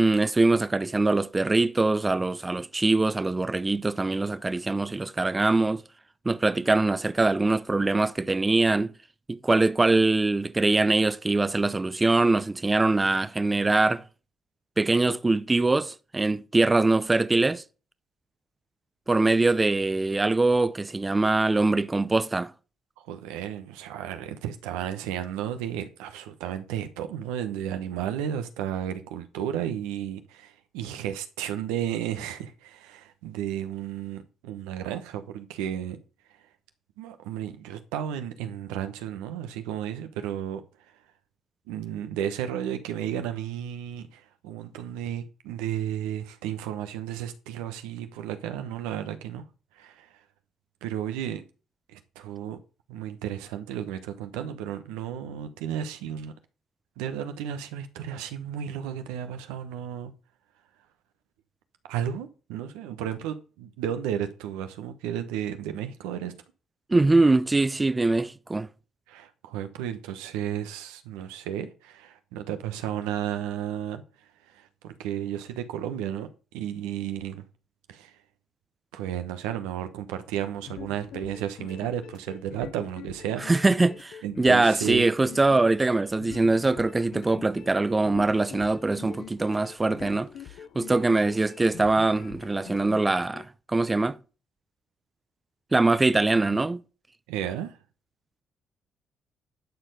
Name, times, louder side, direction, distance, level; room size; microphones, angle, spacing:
voice 1, 0.0-5.8 6.3-8.9 9.3-14.0 14.8-17.6 19.1-22.5 66.9-68.7 83.4-90.3 90.8-94.2 95.7-96.8, right 2 dB, 25° right, 0.6 m, -23 dB
voice 2, 23.0-36.0 37.0-40.6 41.7-49.4 49.7-50.1 50.8-51.4 51.9-52.6 52.9-56.3 57.0-60.1 61.9-66.3 69.1-74.0 74.5-76.3 76.5-77.4 77.9-78.1 78.9-83.4 84.2-85.1 96.5-96.6 97.3-97.8, right 10 dB, 85° right, 1.0 m, -33 dB
sound 1, 80.5-93.4, left 10 dB, 70° left, 0.6 m, -45 dB
12.0 x 4.6 x 5.3 m
supercardioid pair, 55°, 0 cm